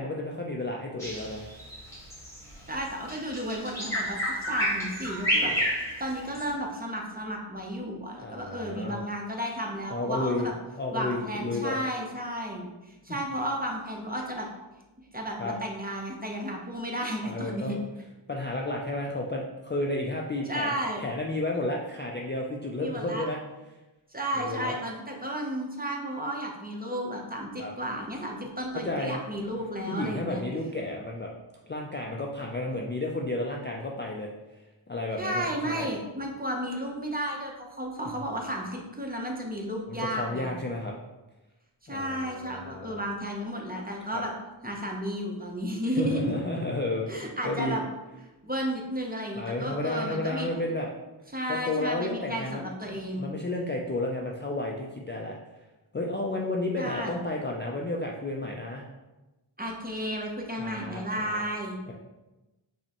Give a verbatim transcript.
ก็จะไม่ค่อยมีเวลาให้ตัวเองแล้วได้แต่ว่าก็ดูดูไว้หมดตั้งแต่แบบสามถึงสี่ก็แบบตอนนี้ก็เริ่มแบบสมัครสมัครไว้อยู่อ่ะแล้วก็เออมีบางงานก็ได้ทำแล้วเพราะว่าแบบวางแผนใช่ใช่ใช่เพราะว่าวางแผนเพราะว่าจะแบบจะแบบมาแต่งงานไงแต่ยังหาผู้ไม่ได้ตอนนี้ปัญหาหลักๆใช่ไหมเขาคือในอีกห้าปีแผนมีไว้หมดแล้วขาดอย่างเดียวคือจุดเริ่มต้นใช่ไหมใช่ใช่ตอนแต่ก็มันใช่เพราะว่าอยากมีลูกแบบสามสิบกว่าเนี้ยสามสิบต้นๆก็อยากมีลูกแล้วอะไรถ้าแบบมีลูกแก่มันแบบร่างกายมันก็พังแล้วเหมือนมีได้คนเดียวแล้วร่างกายมันก็ไปเลยอะไรแบบนี้ใช่ไม่มันกลัวมีลูกไม่ได้ด้วยเพราะเขาเขาบอกว่าสามสิบขึ้นแล้วมันจะมีลูกยากท้องยากใช่ไหมครับใช่ใช่เออวางแผนทั้งหมดแล้วแต่ก็แบบหาสามีอยู่ตอนนี้อาจจะแบบเวิร์นนิดนึงอะไรอย่างเงี้ยแต่ก็เออมันก็มีเป็นแบบใช่ใช่ไม่มีแผนสำหรับตัวเองมันไม่ใช่เรื่องไกลตัวแล้วไงมันเข้าวัยที่คิดได้แล้วเฮ้ยอ๋อวันวันนี้ไปไหนต้องไปก่อนนะไว้มีโอกาสคุยกันใหม่นะโอเคไว้คุยกันใหม่บ๊ายบาย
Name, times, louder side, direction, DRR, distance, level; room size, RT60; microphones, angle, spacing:
voice 1, 0.0-1.4 5.4-5.7 8.2-9.0 9.9-10.5 10.8-11.8 15.4-15.5 17.2-17.8 18.3-23.4 24.4-24.8 27.6-27.7 28.8-29.2 29.9-31.3 31.7-34.3 34.9-35.9 39.9-40.9 41.9-43.0 44.1-44.2 45.9-47.8 49.3-50.9 51.5-52.6 53.2-55.4 55.9-58.8 60.6-61.4 61.9-62.0, left 2 dB, 25° left, -1 dB, 0.4 m, -32 dB
Bird vocalization bird call bird song, 1.0-6.5, equal, 5° left, 1.4 m, -30 dB
voice 2, 2.7-5.7 6.0-10.5 10.9-14.5 15.1-17.8 20.5-21.0 22.8-23.2 24.1-30.4 35.2-40.5 41.9-44.3 44.6-46.4 47.1-47.8 48.4-50.5 51.3-53.3 56.8-57.2 59.6-61.8, equal, 20° right, 0 dB, 0.7 m, -33 dB
5.1 x 2.1 x 2.9 m, 1.1 s
wide cardioid pair, 40°, 48 cm